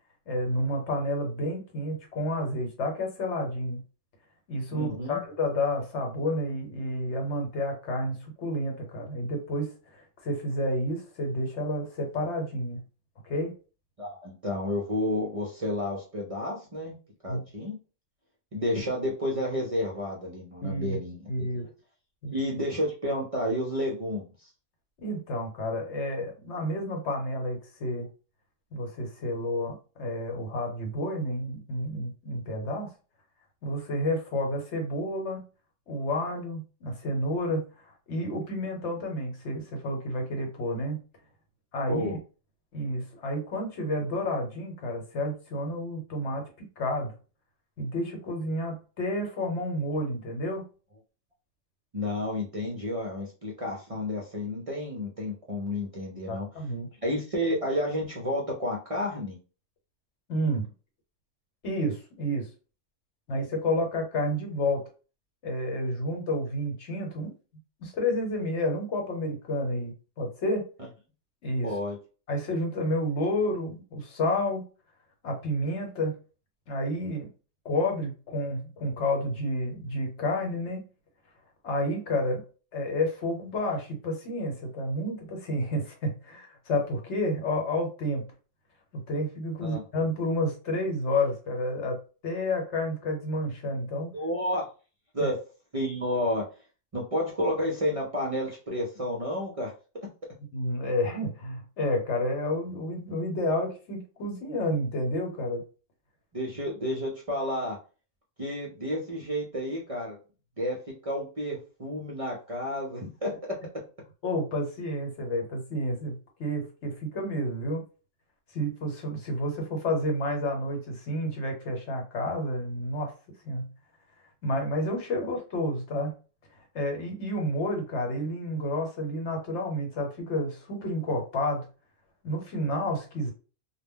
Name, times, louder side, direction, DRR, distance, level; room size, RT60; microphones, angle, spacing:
voice 1, 0.3-3.8 4.5-12.8 13.2-13.5 17.3-17.4 20.6-21.0 21.3-21.7 22.2-22.3 25.0-28.1 28.7-32.9 33.6-35.4 35.9-41.0 41.7-42.2 42.7-47.1 47.8-50.7 56.3-56.9 60.3-60.7 61.6-62.5 63.3-64.8 65.4-67.3 67.8-70.6 71.4-71.7 72.3-74.7 75.2-76.1 76.7-77.3 77.6-80.8 81.6-82.4 82.7-88.3 88.9-92.0 92.2-94.1 95.2-95.3 100.5-105.6 114.2-117.8 118.5-123.1 123.4-123.7 124.4-126.1 126.7-131.7 132.2-133.3, left 1 dB, 70° left, 2 dB, 1.1 m, -30 dB
voice 2, 4.7-5.2 14.0-17.0 17.2-17.8 18.5-21.5 22.3-24.3 41.9-42.2 51.9-56.5 57.0-59.4 71.6-72.0 89.6-89.8 94.1-94.7 95.1-95.4 95.7-96.5 96.9-99.7 106.3-107.8 108.4-110.2 110.6-110.8 111.0-113.6, left 1 dB, 40° right, -2 dB, 0.5 m, -31 dB
2.2 x 2.0 x 3.5 m, 0.35 s
omnidirectional pair, 1.2 m